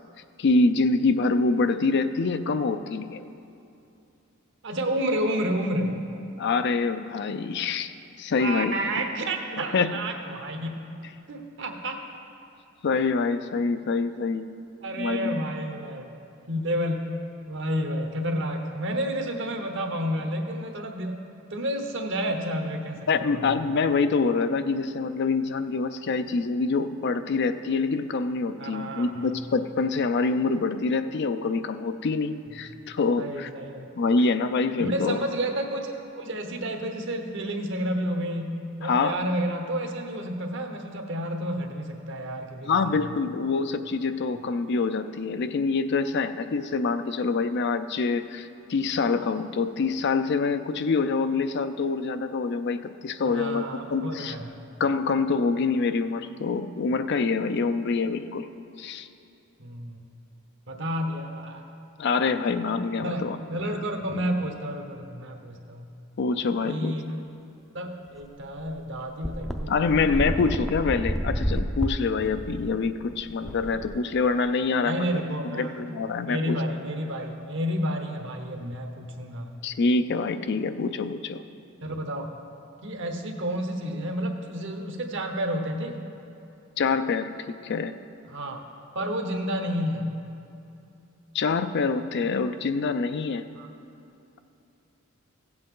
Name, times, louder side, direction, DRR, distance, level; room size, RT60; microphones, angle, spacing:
voice 1, 0.4-3.2 6.4-7.9 8.2-8.9 9.6-9.9 12.8-14.6 15.0-15.4 23.1-33.5 34.0-35.2 38.8-39.1 42.6-54.3 54.8-58.5 58.8-59.1 62.0-63.7 66.2-66.9 69.7-75.2 75.6-76.6 79.6-81.4 86.8-88.0 91.3-93.5, left 4 dB, 55° left, 10 dB, 0.4 m, -26 dB
voice 2, 4.6-6.0 8.4-10.7 11.3-12.0 14.8-16.2 16.5-17.1 17.5-21.2 21.5-23.5 28.6-29.4 33.2-33.9 34.8-42.7 43.0-43.1 53.2-54.6 59.6-60.0 60.7-61.7 63.0-63.2 63.5-65.9 66.6-67.1 67.7-70.2 74.8-75.8 76.2-79.5 81.8-82.3 82.8-86.0 88.3-88.6 88.9-90.1 93.6-93.7, equal, 60° right, 4 dB, 1.0 m, -30 dB
sound 1, 68.2-68.3 68.6-68.7 69.2-74.4, equal, ahead, 0.5 m, -30 dB
16.0 x 7.8 x 3.8 m, 2.7 s
head